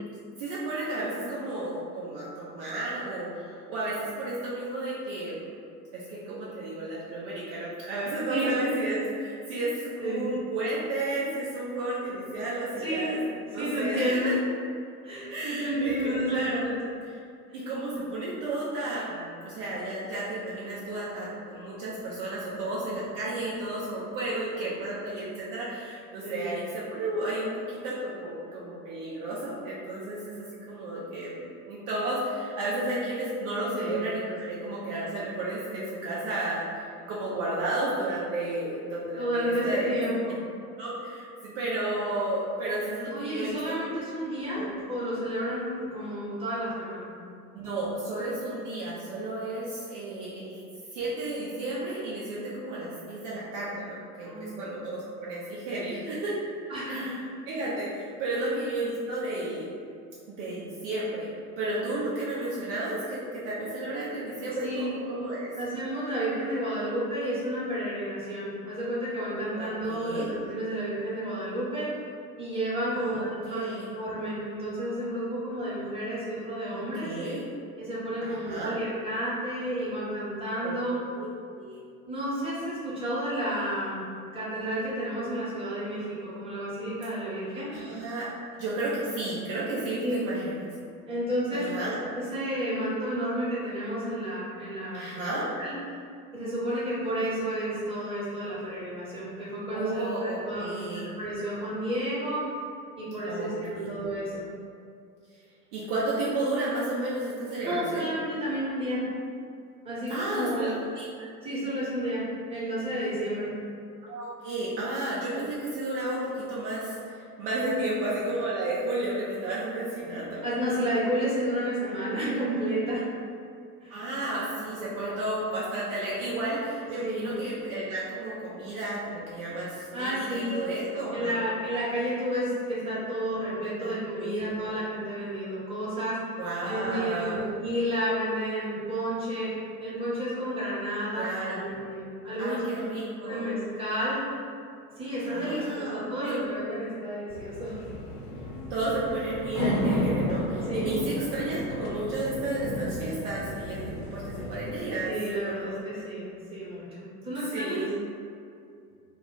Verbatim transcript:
Sí se pueden a veces como como a tomar o o a veces por esto mismo de que es que, ¿cómo te digo? Latinoamérica, a veces no Sí. sabes si es si es Sí. un cohete, si es un fuego artificial o si ya es, Sí, no sí, te sé. entiendo. Sí, te Y entiendo co claro. totalmente. Y como se pone todo tan o sea, ya ya te imaginas tú a a muchas personas o todos en la calle y todos con fuego y quemando y etcétera, no sé, ahí Sí. se pone ahí un poquito como como peligroso. Entonces, es así como de que todos a veces hay quienes no lo celebran y prefieren como quedarse mejor es en su casa como guardados durante durante Durante ese este tiempo, tiempo. ¿no? Sí, pero pero sí es Oye, ¿y bien solamente es un día o lo celebran como toda la semana? No, solo es un día, solo es, eh, el siete de diciembre y decirte como a las seis de la tarde, ¿no? Que que es cuando Oh. todo se pone así heavy. Fíjate, pero es lo que yo he visto de de diciembre. Pero tú, lo que me mencionabas que que también celebran en diciembre, ¿cómo Sí, cómo es? hacemos la Virgen de Guadalupe y es una peregrinación. Haz de cuenta que van cantando las Okey. canciones de la Virgen de Guadalupe y llevan como una ropa de Okey. uniforme. Entonces, es un grupo como de mujeres y otro de hombres, Okey. y se ponen como un Ajá. paliacate y van cantando. Okey. No sé si has escuchado de la catedral que tenemos en la Ciudad de México, como la Basílica de la Virgen. Ah, yo creo que sí, creo que sí he visto Sí. imágenes. Entonces, Ajá. ese manto enorme que tenemos en la en la Ajá. catedral, se supone que por eso es todo esto de la peregrinación, que fue cuando se le Oh, apareció se le okey. apareció a Juan Diego y por eso hicieron Okey. todo eso. ¿Y cuánto tiempo dura más o menos esta No, celebración? solamente también un día. Así Ah, como solo es un día. sí, solo es un día, el doce de diciembre. Ah, okey. Ah, yo pensé que sí duraba un poquito más más de tiempo, así como la de julio que me estabas mencionando. Ah, no, sí, la de julio sí dura una semana completa. Ah, sí, se pone todo bastante alegre. Igual, me Sí. imagino que, eh, dan como comida, como que ya más Ah, típica y todo sí, esto, ¿o en no? la en la calle tú ves que está todo repleto de Okey. comida, toda la gente vendiendo cosas, venden Guau. tequila, venden ponche. El ponche es con granada, Claro. con Ay, algunos qué otros ponen rico. mezcal. Sí, está Ah, delicioso, todo lo que okey. venden está delicioso. Todos se ponen muy alegre, ¿no? Sí. Y sí extrañas como mucho de estas de estas fiestas y el participar en Sí, ellas, la ¿o verdad es no? que sí, sí, mucho. ¿Tú no extrañas? Sí.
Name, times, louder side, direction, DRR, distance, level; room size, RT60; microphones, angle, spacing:
voice 1, 0.1-5.5 5.9-13.2 13.5-14.4 15.3-16.6 17.5-40.0 40.8-43.6 44.6-44.8 47.5-50.6 50.9-56.4 56.9-57.2 57.5-59.7 60.3-61.3 61.6-65.5 69.5-70.3 72.9-73.9 76.7-77.5 78.2-78.8 80.6-80.8 81.1-81.3 81.6-81.8 87.5-88.3 88.5-90.6 91.5-91.9 94.9-95.5 99.7-101.1 103.3-103.5 103.8-103.9 105.7-108.1 110.1-110.7 111.0-111.3 114.1-120.4 123.9-131.4 133.8-134.4 136.4-137.4 141.1-141.6 142.4-143.5 145.3-146.4 148.7-155.1 155.4-155.8 157.5-157.9, right 2 dB, 50° right, -7 dB, 0.7 m, -32 dB
voice 2, 13.5-14.3 15.0-16.7 26.2-26.5 33.7-34.0 39.2-40.4 43.1-47.1 54.2-54.5 56.7-57.2 58.4-58.5 64.6-64.9 65.6-71.9 72.4-73.7 73.9-77.1 77.8-81.0 82.1-84.0 84.3-87.7 90.0-90.2 91.1-95.3 95.6-95.7 96.3-100.7 101.2-102.5 103.0-104.5 107.6-109.0 109.8-110.8 111.4-113.5 117.5-117.8 120.4-123.0 123.8-124.0 127.0-127.3 129.9-130.5 131.1-139.5 139.8-142.9 143.2-144.2 145.0-147.8 150.7-151.0 155.0-157.8, right 1 dB, 15° right, -9 dB, 1.0 m, -31 dB
sound 1, 147.3-154.7, equal, 40° left, 0.7 m, -32 dB
2.3 x 2.0 x 3.7 m, 2.3 s
figure-of-eight pair, 80°, 44 cm